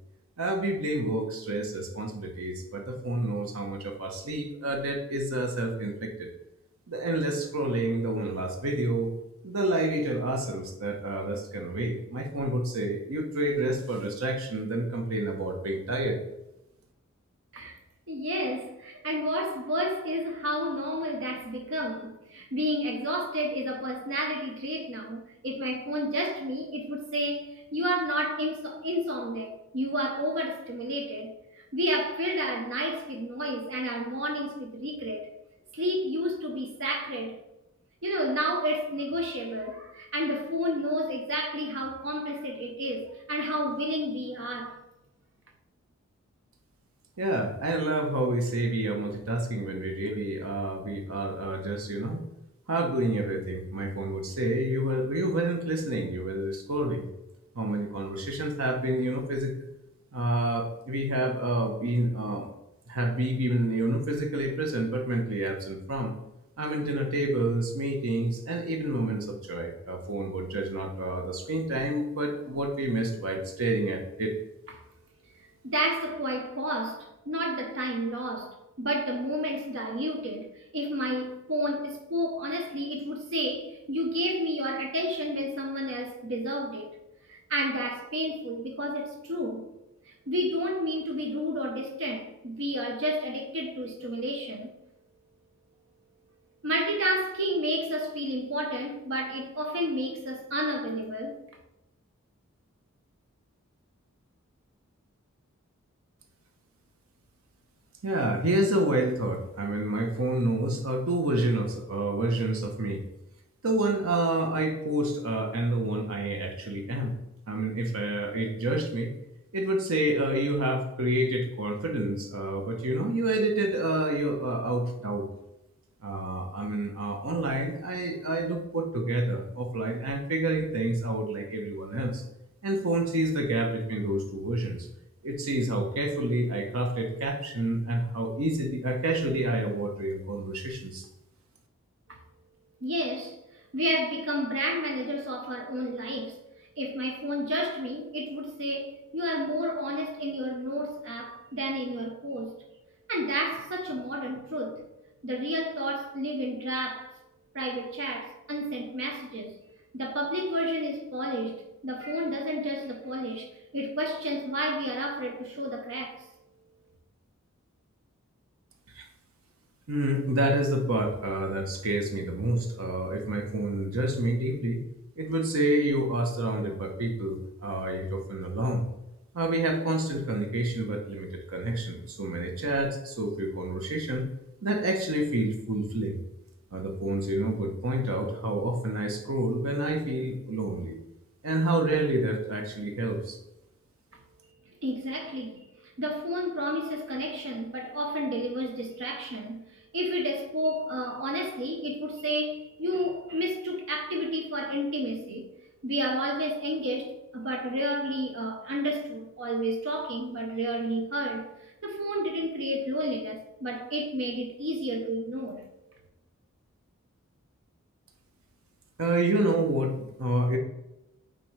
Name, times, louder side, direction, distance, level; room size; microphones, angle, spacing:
voice 1, 0.4-6.3 6.9-9.1 9.4-16.2 47.2-52.2 52.7-57.1 57.5-59.7 60.1-62.5 62.9-66.1 66.6-74.3 108.0-113.0 113.6-117.1 117.5-119.1 119.5-125.2 126.0-132.2 132.6-134.9 135.2-141.1 168.9-169.1 169.9-174.8 175.2-178.8 179.3-184.3 184.6-186.2 186.7-190.9 191.4-193.4 219.0-220.6, right 1 dB, 85° right, 1.0 m, -29 dB
voice 2, 18.1-31.3 31.7-35.3 35.7-37.4 38.0-44.8 75.6-86.9 87.3-89.7 90.0-94.8 96.6-101.4 142.1-142.2 142.8-143.4 143.7-146.4 146.8-152.5 153.1-154.8 155.2-157.1 157.5-159.6 159.9-166.3 194.8-195.7 196.0-205.5 205.8-215.6, equal, 60° right, 0.9 m, -31 dB
9.0 x 3.8 x 3.3 m
head